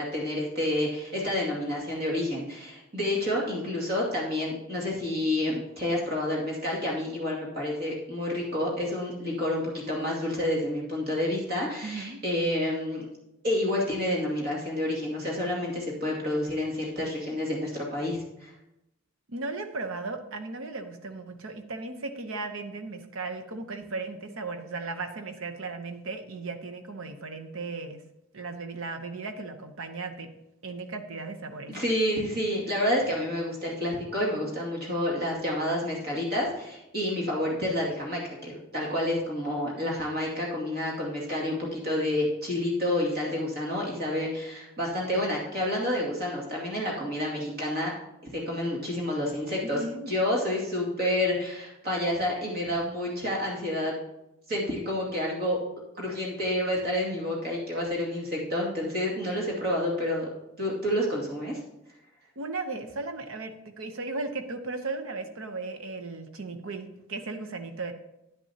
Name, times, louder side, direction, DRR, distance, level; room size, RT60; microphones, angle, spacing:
voice 1, 0.0-13.1 13.4-18.5 31.7-47.9 48.3-53.9 54.5-55.6 56.0-60.3 60.6-61.6, left 1 dB, 45° right, -4 dB, 2.3 m, -29 dB
voice 2, 11.8-12.2 19.3-28.0 28.3-30.3 30.6-31.7 49.6-50.1 62.4-67.9, right 3 dB, 65° right, 6 dB, 0.9 m, -36 dB
10.0 x 10.0 x 2.9 m, 0.87 s
head